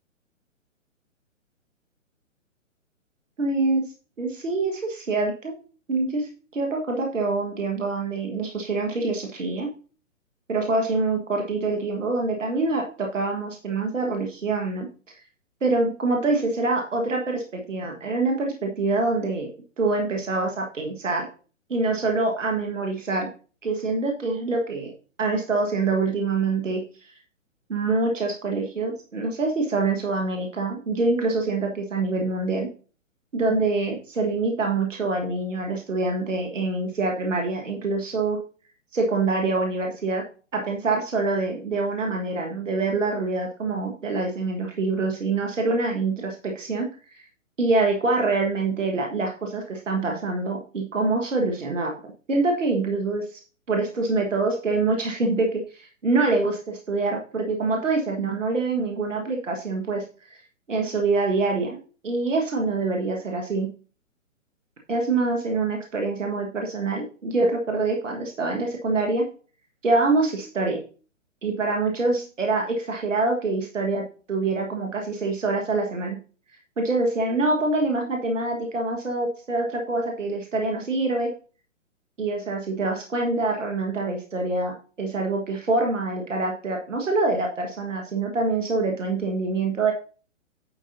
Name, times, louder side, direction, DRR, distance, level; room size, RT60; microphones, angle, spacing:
voice 1, 3.4-3.8 4.2-5.6 5.9-9.7 10.5-15.2 15.6-19.5 19.8-21.3 21.7-23.3 23.6-24.9 25.2-27.1 27.7-32.7 33.3-38.4 38.9-40.2 40.5-46.9 47.1-47.2 47.6-51.9 52.3-53.4 53.7-60.0 60.7-61.8 62.0-63.7 64.9-69.3 69.8-70.8 71.4-76.2 76.8-81.3 82.2-89.9, right 3 dB, 70° right, 2 dB, 1.7 m, -25 dB
9.7 x 7.5 x 2.7 m, 0.37 s
figure-of-eight pair, 125°, 39 cm